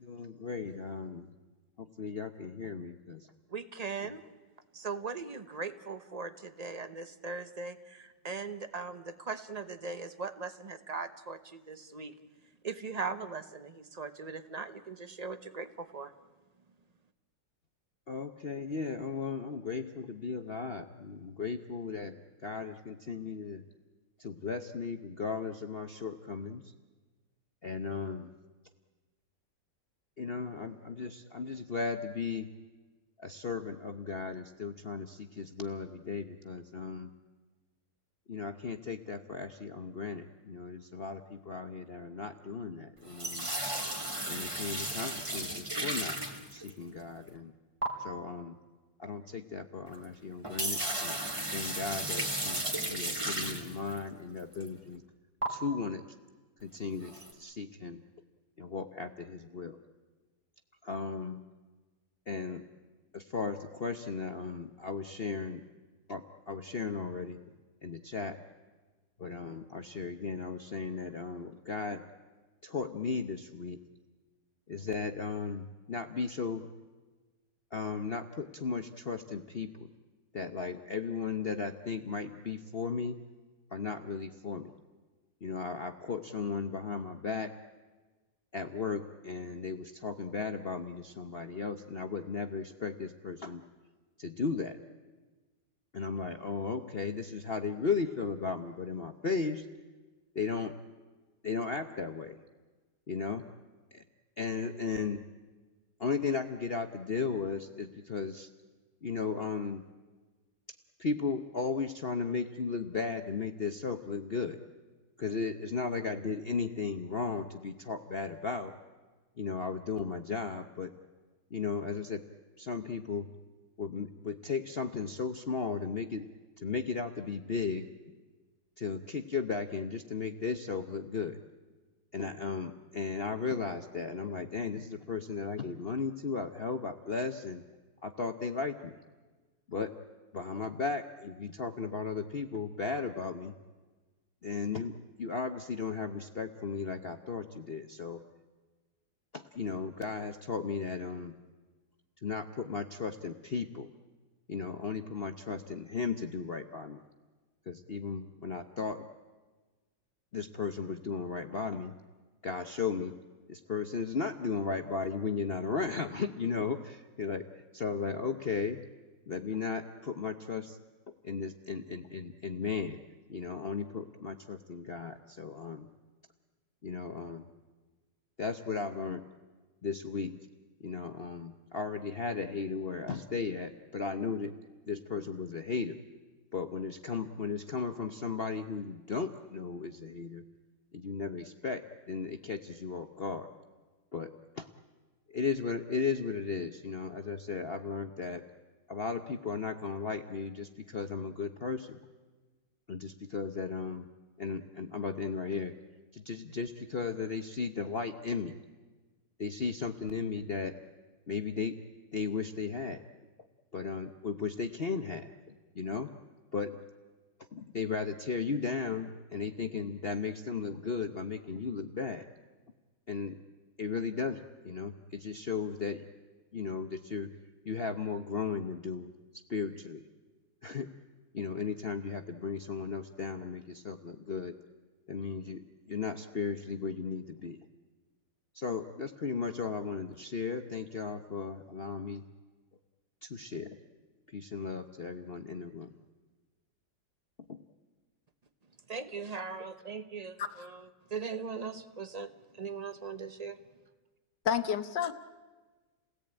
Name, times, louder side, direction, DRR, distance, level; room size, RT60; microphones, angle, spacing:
voice 1, 0.0-1.3 1.8-3.3 4.0-4.1 18.1-22.2 22.4-23.6 24.2-26.7 27.6-28.3 30.2-32.5 33.2-37.1 38.3-43.5 44.3-46.2 46.5-47.5 48.0-48.5 49.0-55.0 55.5-56.0 56.6-58.0 58.6-59.8 60.8-61.4 62.3-62.6 63.1-65.6 66.1-67.5 67.8-68.4 69.2-72.0 72.6-73.8 74.7-76.7 77.7-79.9 80.3-83.2 83.7-84.7 85.4-87.5 88.5-93.6 94.2-94.8 95.9-99.7 100.3-100.7 101.4-102.4 103.1-103.4 103.9-104.0 104.4-105.2 106.0-108.5 109.0-109.8 111.0-114.6 115.2-118.7 119.4-120.9 121.5-122.2 122.6-123.3 123.8-126.3 126.6-127.8 128.8-131.4 132.1-137.6 138.0-138.9 139.7-139.9 140.3-143.5 144.4-148.2 149.3-151.3 152.2-153.9 154.5-157.0 157.7-159.0 160.3-161.9 162.4-163.1 163.5-168.8 169.3-170.8 171.2-173.0 173.3-175.9 176.8-177.5 178.4-179.2 179.8-180.4 180.8-184.5 184.9-186.0 186.5-190.4 190.9-193.5 194.1-194.3 194.6-194.7 195.3-198.4 198.9-202.0 202.9-204.1 204.4-205.7 206.1-208.6 209.4-210.7 211.3-211.8 212.1-213.0 213.7-215.3 215.7-216.1 216.5-216.9 217.5-222.3 223.1-223.4 223.8-226.0 226.5-227.3 227.6-229.1 229.5-230.0 230.6-230.9 231.3-234.5 235.1-237.6 238.5-242.2 243.2-243.8 244.3-245.9 247.5-247.6, left 5 dB, 45° left, 6 dB, 0.8 m, -36 dB
voice 2, 3.5-4.2 4.7-12.1 12.6-16.1 248.9-253.6, right 4 dB, 30° right, 11 dB, 0.7 m, -39 dB
sound 1, 43.0-47.0 47.8-47.9 49.9-50.0 50.3-54.0 54.5-54.7 55.4-55.5 57.0-57.3, right 1 dB, 15° right, 2.5 m, -34 dB
voice 3, 254.4-255.1, left 8 dB, 70° left, 11 dB, 1.7 m, -29 dB
29.5 x 17.5 x 8.8 m, 1.3 s
omnidirectional pair, 2.0 m